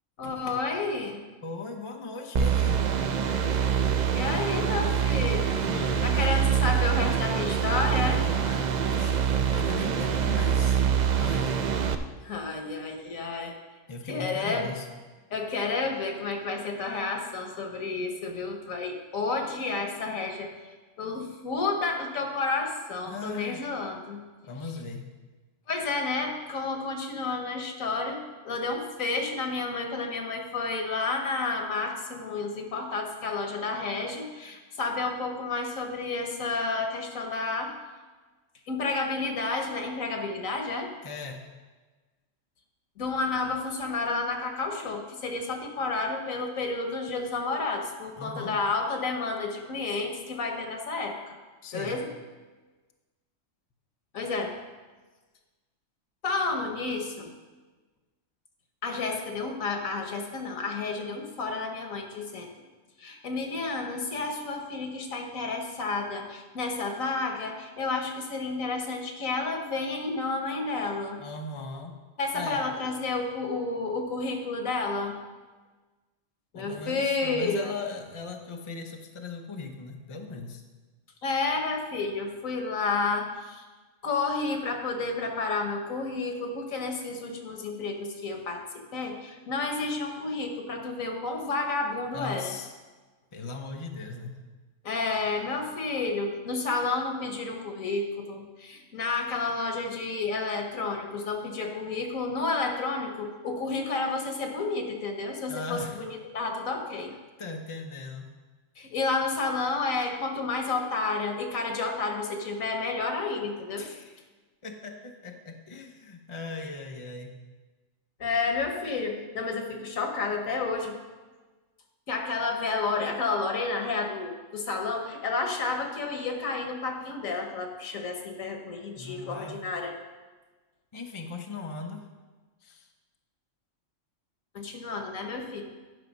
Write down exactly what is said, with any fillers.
Oi, Oi, boa noite. E aí? e aí, meu filho? Tá querendo saber o resto da minha história? Oxe, tô querendo muito, mas fala aí. Ai, ai, ai. Eu fiquei muito Quero é- curioso. Eu quero é ver como é que vai ser tua reação sobre isso, viu? Tu vai odiar essa regia pelo fundo do teu coração, tô nem Ai, zoando. vamos ver. Pois é, né? Como continuando a história, eu dei um fecho na minha mãe quando a minha mãe foi lá na Maximus Importados, que é a loja da Regia, saber um pouco mais sobre essa questão da empregabilidade, né? Empregabilidade, é? É, De uma nova funcionária lá na Cacau Show, que seria só temporário pelo período dos Dias dos Namorados, por conta da aham, alta demanda de clientes que vai ter nessa época. sei. Beleza? Pois é. Falando nisso, A Jéssica deu um. A, a Jéssica não, a Régia deu um fora na minha mãe dizendo: Emiliana, se é a sua filha que está interessada nessa vaga, eu acho que seria interessante que ela venha e não a mãe dela. Aham. Peça para É, ela trazer o, cu- o, o currículo dela. ou Meu pelo menos, pelo menos ela, filho. ela te ofereceu pra você trazer o currículo, né? Pelo menos. É, meu filho, eu fui lá, corri para poder preparar meu currículo, porque nesses últimos empregos que eu participei, não exigia um currículo para tu ver o quão vagabundo era. Nossa, pelo amor de Deus, né? É, meu filho, no salão não pediram currículo, naquela loja de eletrônicos não pedia currículo, no eletrônico o currículo era você ser bonita, entendeu? Se você fosse Ah, bonita, tava tudo ok. tô entendendo. E lá no salão, é, quanto mais otária e cara de otário você tiver, melhor ainda, entendeu? Ai, ai, ai. É, meu filho, não, mas eu fico chocada até hoje que aquela velha Lore- aquela Lorena, a réa do, do salão, ela achava que eu ia cair no papinho dela, aquela bicha dessa sem vergonha, ridícula, Ai. ordinária. Enfim, continuando. Continuando, né, meu filho?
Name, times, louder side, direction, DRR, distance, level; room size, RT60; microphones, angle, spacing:
voice 1, 0.2-1.2 4.1-5.7 6.0-8.2 12.2-13.5 14.1-14.7 15.3-20.5 21.0-24.2 25.7-37.7 38.7-40.9 43.0-51.3 51.7-52.1 54.1-54.5 56.2-57.3 58.8-62.5 63.0-71.2 72.2-75.1 76.5-77.7 81.2-83.6 84.0-88.6 88.9-92.5 94.8-107.1 108.8-113.9 118.2-120.9 122.1-130.0 134.5-135.6, left 3 dB, 90° left, 4 dB, 1.6 m, -31 dB
voice 2, 1.4-2.9 5.6-6.1 8.0-10.8 11.2-11.6 13.9-14.9 23.1-23.7 24.4-25.0 41.0-41.4 48.2-48.6 51.6-52.0 71.2-71.9 72.3-72.6 76.5-80.6 92.1-92.7 93.3-94.4 105.5-106.0 107.4-108.3 113.8-114.2 114.6-117.3 129.0-129.6 130.9-132.0 132.6-132.9, left 3 dB, 30° left, 3 dB, 0.8 m, -38 dB
sound 1, 2.4-12.0, right 8 dB, 55° right, 0.5 m, -25 dB
11.0 x 5.7 x 5.3 m, 1.3 s
omnidirectional pair, 1.4 m